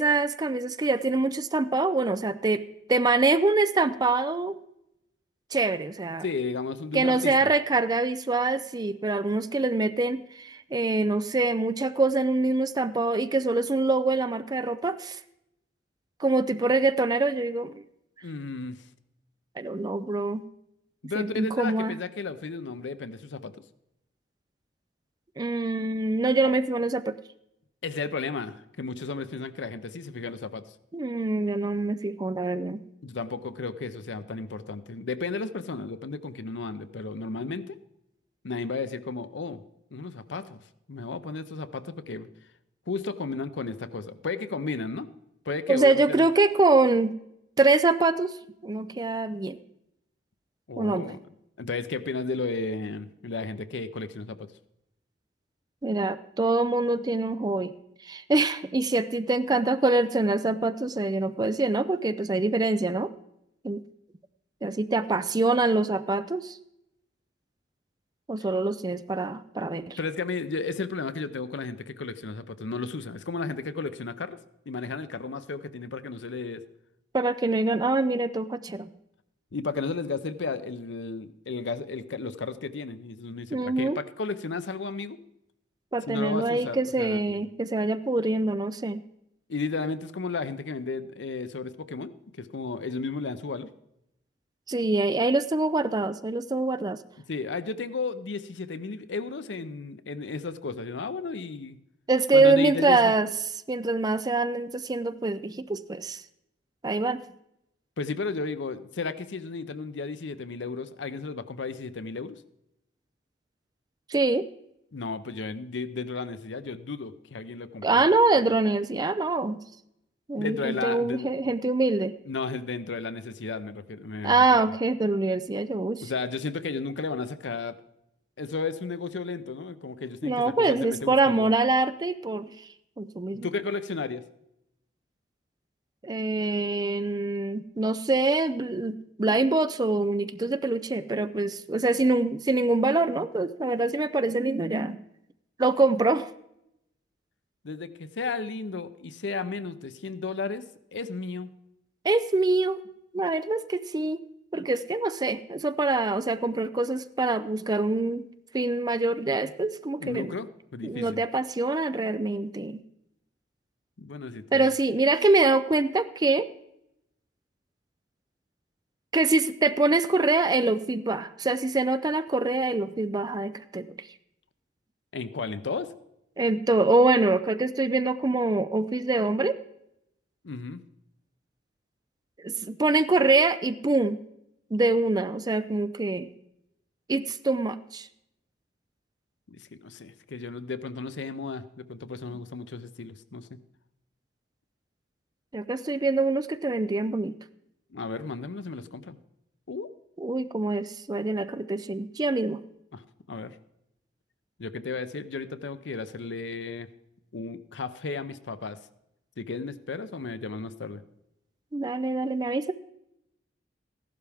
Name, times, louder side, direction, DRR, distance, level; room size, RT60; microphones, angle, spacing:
voice 1, 0.0-2.6 2.9-4.6 5.5-6.2 6.9-15.2 16.2-17.8 19.6-20.4 21.2-21.9 25.4-27.2 30.9-32.8 45.7-47.2 47.6-48.4 48.6-49.6 50.8-51.2 55.8-57.7 58.0-63.1 63.6-63.8 64.6-66.6 68.3-70.0 77.1-78.9 83.5-84.0 85.9-89.0 94.7-97.0 102.1-103.3 103.7-106.2 106.8-107.2 114.1-114.5 117.8-119.6 120.3-122.1 124.2-126.0 130.2-132.7 133.0-133.5 136.0-145.0 145.6-146.3 152.0-152.8 153.1-154.2 154.5-158.2 158.5-160.3 160.8-162.8 164.5-166.5 169.1-174.1 176.4-179.6 182.4-184.2 184.7-186.3 187.1-188.1 195.5-197.3 200.2-202.6 211.7-212.7, right 3 dB, 20° right, 13 dB, 0.4 m, -25 dB
voice 2, 6.2-7.5 18.2-18.8 21.0-23.5 26.4-26.5 27.8-30.7 33.0-37.8 38.4-39.6 39.9-40.6 40.9-42.3 42.9-45.1 45.5-46.3 50.7-51.2 51.6-54.5 70.0-74.4 74.7-76.6 79.5-85.2 86.1-87.4 89.5-93.7 97.3-101.8 102.3-103.1 108.0-112.4 114.9-118.0 120.4-121.5 122.3-124.4 126.0-127.8 128.4-131.5 133.4-134.2 147.6-150.6 150.9-151.5 160.0-161.2 164.0-164.6 175.1-175.9 180.4-180.8 189.5-193.5 197.9-199.2 199.7-199.9 202.9-203.0 203.3-203.6 204.6-206.9 207.3-208.8 209.4-211.0, left 4 dB, 90° left, 13 dB, 0.6 m, -33 dB
14.5 x 11.5 x 3.5 m, 0.82 s
head